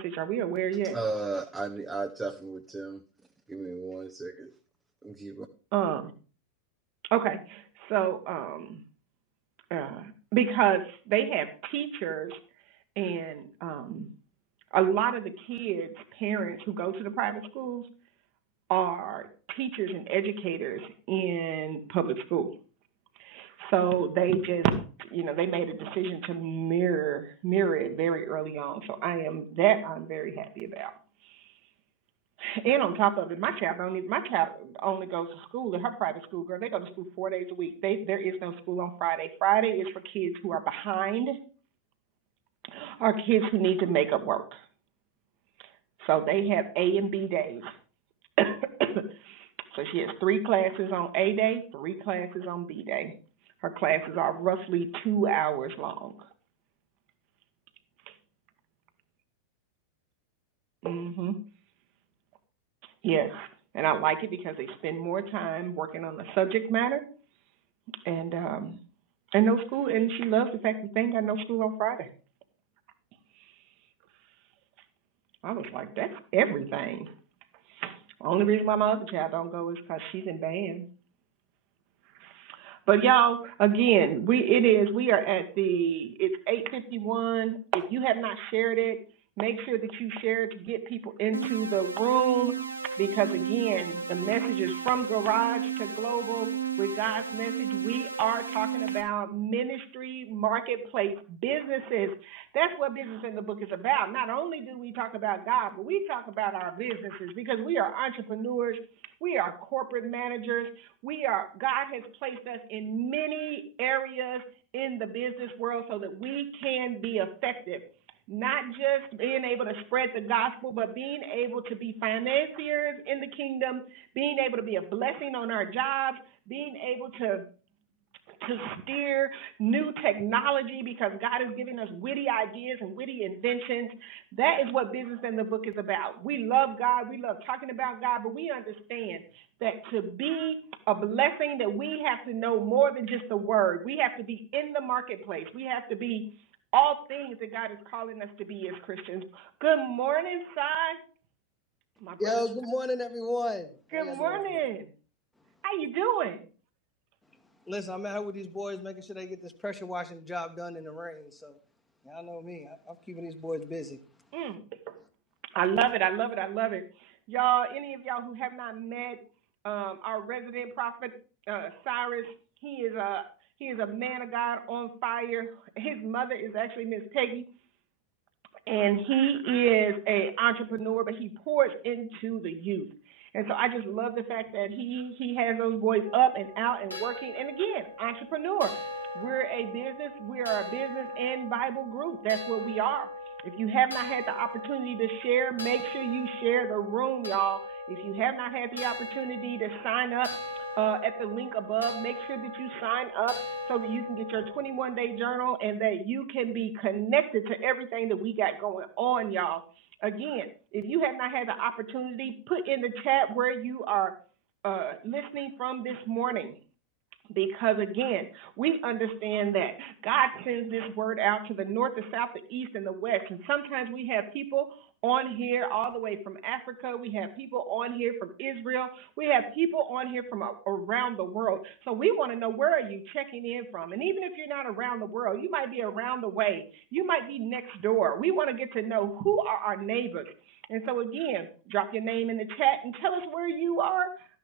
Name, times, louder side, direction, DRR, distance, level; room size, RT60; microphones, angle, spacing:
voice 1, 0.0-1.0 5.7-6.1 7.1-8.8 9.7-12.4 13.0-14.1 14.7-17.9 18.7-22.5 23.2-30.9 32.4-41.4 42.7-44.6 46.0-47.7 48.4-53.1 53.6-56.1 60.8-61.4 63.0-63.5 63.7-67.0 68.0-68.8 69.3-72.1 75.4-77.1 77.7-80.9 82.2-89.0 89.4-96.5 96.8-108.8 109.2-114.4 114.7-117.8 118.3-126.2 126.5-127.4 128.3-140.6 140.9-146.3 146.7-151.0 152.0-152.2 153.9-154.9 155.6-156.4 164.3-164.9 165.5-166.8 167.3-169.2 169.6-171.1 171.5-172.3 172.6-173.3 173.6-175.5 175.8-177.5 178.7-182.9 183.2-188.7 189.1-193.1 193.4-197.6 197.9-200.3 200.8-203.4 203.7-209.6 210.0-214.1 214.6-216.6 217.3-224.7 225.0-240.3 240.7-244.1, right 10 dB, 45° right, 8 dB, 1.4 m, -29 dB
voice 2, 0.8-3.0 3.5-4.5 5.0-5.5, right 3 dB, 10° right, 5 dB, 0.9 m, -35 dB
sound 1, 91.3-99.0, right 8 dB, 80° right, 1.3 m, -33 dB
voice 3, 152.2-154.6 157.7-161.6 162.0-164.0, left 1 dB, 5° left, 7 dB, 1.4 m, -35 dB
sound 2, 186.0-205.4, left 2 dB, 90° left, 2.9 m, -39 dB
13.5 x 10.5 x 3.5 m, 0.35 s
figure-of-eight pair, 90°, 0 cm